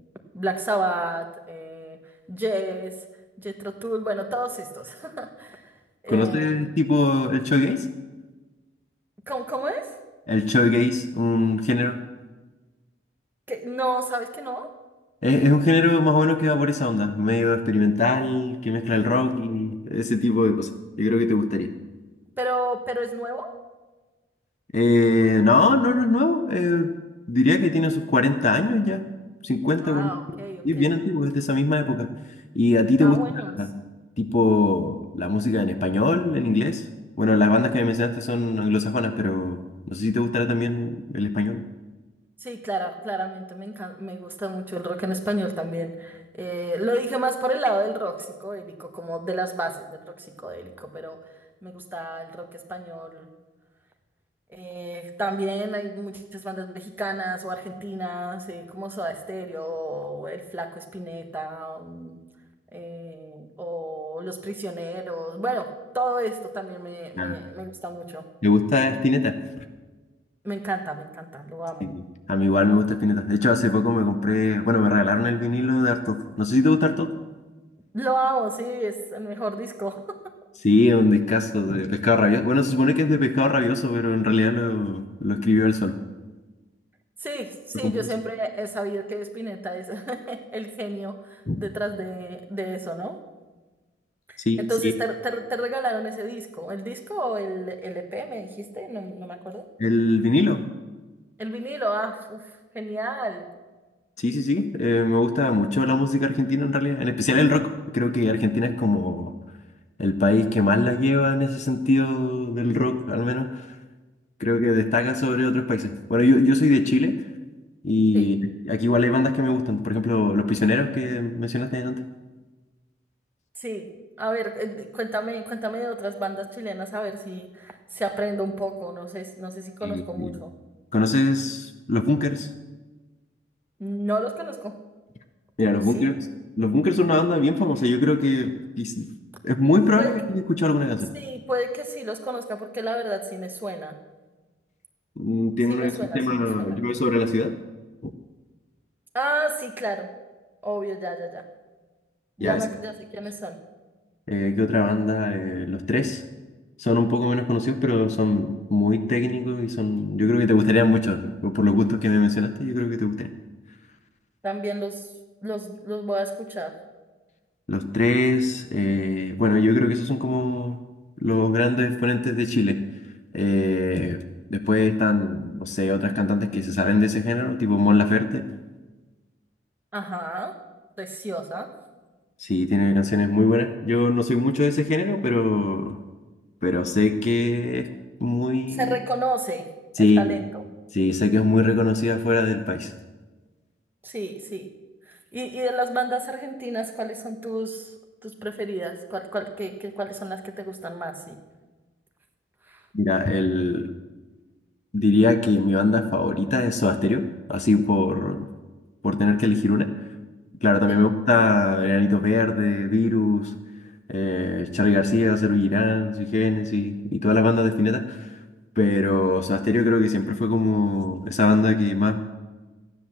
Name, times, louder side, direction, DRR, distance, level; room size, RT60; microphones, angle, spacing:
voice 1, 0.3-2.0 2.3-2.9 3.4-5.7 6.0-6.6 9.3-9.9 13.5-14.7 22.4-23.5 29.8-30.9 33.0-33.5 42.4-51.2 51.6-53.3 54.5-62.2 62.7-65.7 65.9-68.2 70.4-71.9 77.9-80.2 87.2-93.2 94.3-99.6 101.4-103.5 118.1-118.3 123.6-123.9 124.2-130.5 133.8-134.7 135.7-136.1 140.0-140.1 141.1-143.9 145.7-146.8 149.1-150.1 150.6-151.4 152.4-153.6 164.4-165.1 165.4-166.7 179.9-180.5 181.0-181.7 188.7-189.7 190.0-190.6 194.0-194.7 195.1-197.9 198.2-201.4 202.7-202.8 210.9-211.1, right 1 dB, 10° right, 4 dB, 1.3 m, -30 dB
voice 2, 6.1-7.9 10.3-12.0 15.2-20.7 21.0-21.7 24.7-27.0 27.3-29.0 29.4-30.1 30.6-32.1 32.5-33.2 33.6-33.8 34.2-36.8 37.2-39.6 39.9-41.6 67.2-67.4 68.4-69.3 71.8-72.0 72.3-77.1 80.6-86.0 87.8-88.0 91.5-91.6 94.5-94.9 99.8-100.6 104.2-109.3 110.0-113.7 114.4-117.1 117.8-118.4 118.6-122.0 129.8-130.3 130.9-132.5 135.6-136.1 136.6-139.1 139.4-141.1 145.2-147.6 148.0-148.1 152.4-152.6 154.3-156.2 156.8-163.3 167.7-170.8 171.2-172.8 173.3-174.2 174.5-178.4 182.4-186.0 186.6-187.9 188.2-188.9 190.0-190.4 190.9-192.9 202.9-203.9 204.9-208.5 209.0-209.9 210.6-213.5 214.1-218.3 218.8-222.2, left 2 dB, 40° left, 9 dB, 0.7 m, -21 dB
14.0 x 10.0 x 7.3 m, 1.2 s
head